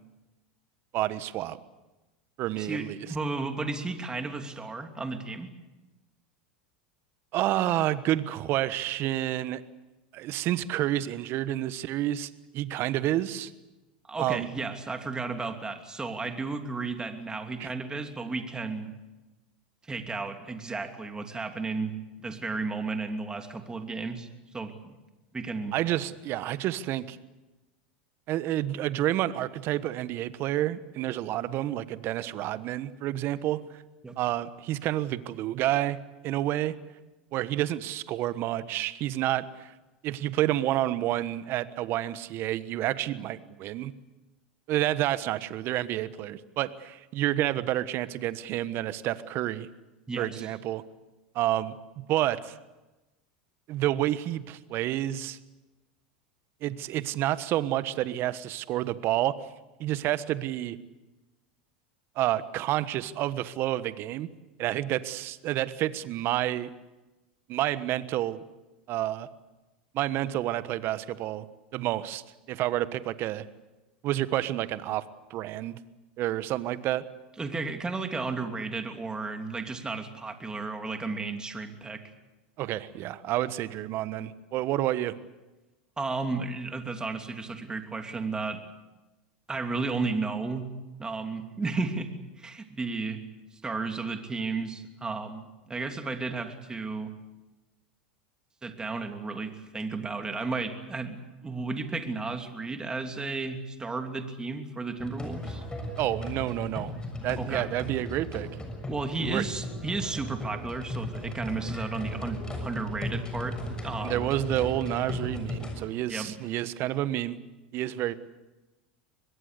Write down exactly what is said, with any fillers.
body swap for me he, at least. But, but is he kind of a star on the team? Ah, uh, good question. Since Curry's injured in this series, he kind of is. Okay, um, yes, I forgot about that. So I do agree that now he kind of is, but we can take out exactly what's happening this very moment in the last couple of games. So we can... I just, yeah, I just think a, a, a Draymond archetype of N B A player, and there's a lot of them, like a Dennis Rodman, for example. Yep. Uh, he's kind of the glue guy in a way, where he doesn't score much. He's not... If you played him one-on-one at a Y M C A, you actually might win. That, that's not true. They're N B A players. But you're going to have a better chance against him than a Steph Curry, yes. for example. Um, but the way he plays, it's it's not so much that he has to score the ball. He just has to be uh, conscious of the flow of the game. And I think that's that fits my my mental... Uh, My mental when I play basketball the most. If I were to pick like a, was your question like an off-brand or something like that? Okay, kind of like an underrated or like just not as popular or like a mainstream pick. Okay, yeah, I would say Draymond then. What, what about you? Um, that's honestly just such a great question that I really only know um the stars of the teams. Um, I guess if I did have to sit down and really think about it, I might. I, would you pick Naz Reid as a star of the team for the Timberwolves? Oh no no no! That okay. yeah, that'd be a great pick. Well, he Great. is he is super popular, so it kind of misses out on the un, underrated part. Um, there was the old Naz Reid meme, so he is yep. he is kind of a meme. He is very.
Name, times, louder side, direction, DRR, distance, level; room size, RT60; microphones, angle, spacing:
voice 1, 0.9-1.6 2.4-3.0 7.3-9.6 10.1-13.5 14.2-14.5 17.6-17.7 25.7-27.2 28.3-33.8 34.2-36.0 36.2-36.7 37.3-39.7 40.0-43.9 44.7-49.7 50.2-50.8 51.3-52.5 53.7-55.4 56.6-59.4 59.8-60.8 62.2-64.3 64.6-66.7 67.5-68.4 68.9-69.3 69.9-71.5 71.7-72.2 72.5-73.5 74.0-75.0 75.3-75.8 76.2-77.0 82.6-85.1 106.0-106.9 107.2-108.5 109.2-109.4 114.0-117.4 117.7-118.1, right 14 dB, 45° right, 15 dB, 1.3 m, -29 dB
voice 2, 2.6-5.5 14.0-18.9 19.8-21.9 22.2-24.3 24.5-24.9 25.3-25.7 34.0-34.2 50.1-50.5 77.4-82.0 86.0-88.6 89.5-90.7 91.0-97.1 98.6-105.6 107.4-107.7 108.9-114.3 116.1-116.3, right 3 dB, 15° right, 6 dB, 2.9 m, -33 dB
sound 1, 105.0-115.9, left 1 dB, 15° left, 6.9 m, -36 dB
24.0 x 21.0 x 8.3 m, 1.1 s
hypercardioid pair, 100°, 5 cm